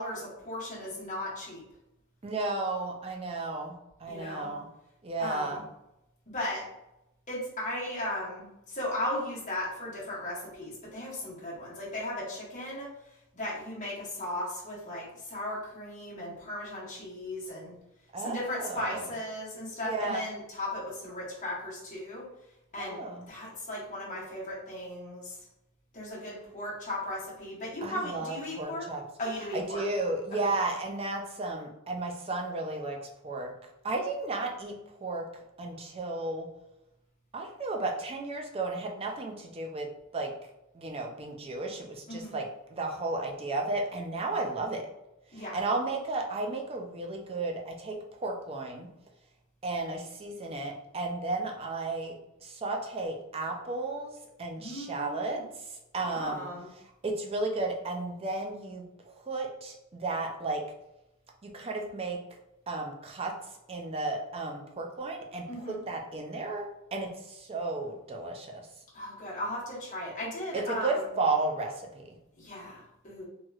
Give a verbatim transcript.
dollars a portion is not cheap. No, I know, I you know, know. yeah. Um, but it's, I, um, so I'll use that for different recipes, but they have some good ones. Like they have a chicken that you make a sauce with like sour cream and Parmesan cheese and some oh. different spices and stuff, yeah. and then top it with some Ritz crackers too. And oh. that's like one of my favorite things. There's a good pork chop recipe, but you probably do you eat pork? pork? Oh, you do eat I pork? I do, yeah, okay. and that's um, and my son really likes pork. I did not eat pork until I don't know about ten years ago, and it had nothing to do with like you know being Jewish. It was just mm-hmm. like the whole idea of it, and now I love it. Yeah. And I'll make a, I make a really good, I take pork loin and I season it and then I saute apples and mm. shallots. Um, uh-huh. It's really good. And then you put that like, you kind of make um, cuts in the um, pork loin and mm-hmm. put that in there. And it's so delicious. Oh, good. I'll have to try it. I did. It's um, a good fall recipe. Yeah. Ooh.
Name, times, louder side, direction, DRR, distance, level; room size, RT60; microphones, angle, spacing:
voice 1, 0.0-1.6 4.1-4.5 5.2-5.6 6.3-6.6 7.3-12.9 13.3-17.7 18.2-22.2 22.7-23.0 23.3-25.4 25.9-28.8 29.2-29.8 42.1-42.4 45.3-45.6 54.6-55.4 56.0-56.7 65.5-65.8 68.9-71.1 72.4-73.2, left 1 dB, 35° left, -7 dB, 1.1 m, -36 dB
voice 2, 2.2-4.7 5.0-5.6 18.1-19.1 19.8-20.2 22.8-23.3 27.8-29.0 29.5-33.0 33.2-33.5 33.8-35.3 35.6-36.5 37.3-40.3 40.7-44.8 45.3-48.9 49.6-54.1 54.4-56.5 57.0-60.6 61.4-62.2 62.7-63.4 63.7-68.6 70.5-72.2, right 2 dB, 25° right, 1 dB, 0.4 m, -33 dB
3.0 x 2.8 x 2.3 m, 0.89 s
head